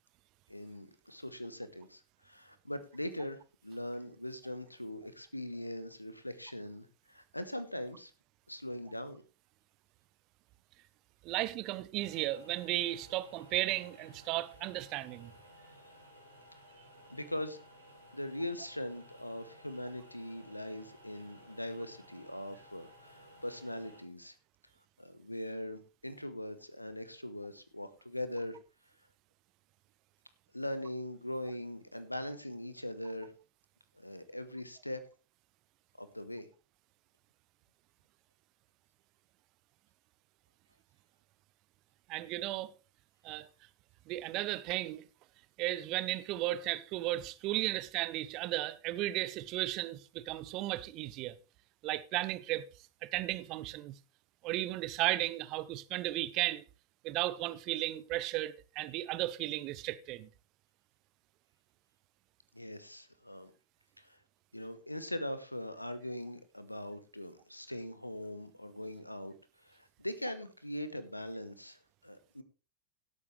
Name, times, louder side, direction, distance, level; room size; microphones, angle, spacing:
voice 1, 0.5-8.1 8.5-9.2 16.5-16.6 17.1-17.6 18.1-24.3 25.0-28.6 30.5-33.3 34.0-35.0 36.0-36.5 62.5-63.5 64.0-64.2 64.5-72.4, left 1 dB, 85° left, 1.0 m, -41 dB
voice 2, 11.2-15.3 42.1-42.7 43.2-43.5 44.1-45.1 45.6-51.4 51.8-52.7 53.0-54.0 54.4-56.6 57.0-60.3, right 16 dB, 40° right, 0.8 m, -35 dB
sound 1, 12.0-24.0, equal, 85° right, 3.3 m, -57 dB
17.5 x 8.5 x 3.2 m
figure-of-eight pair, 90°, 0 cm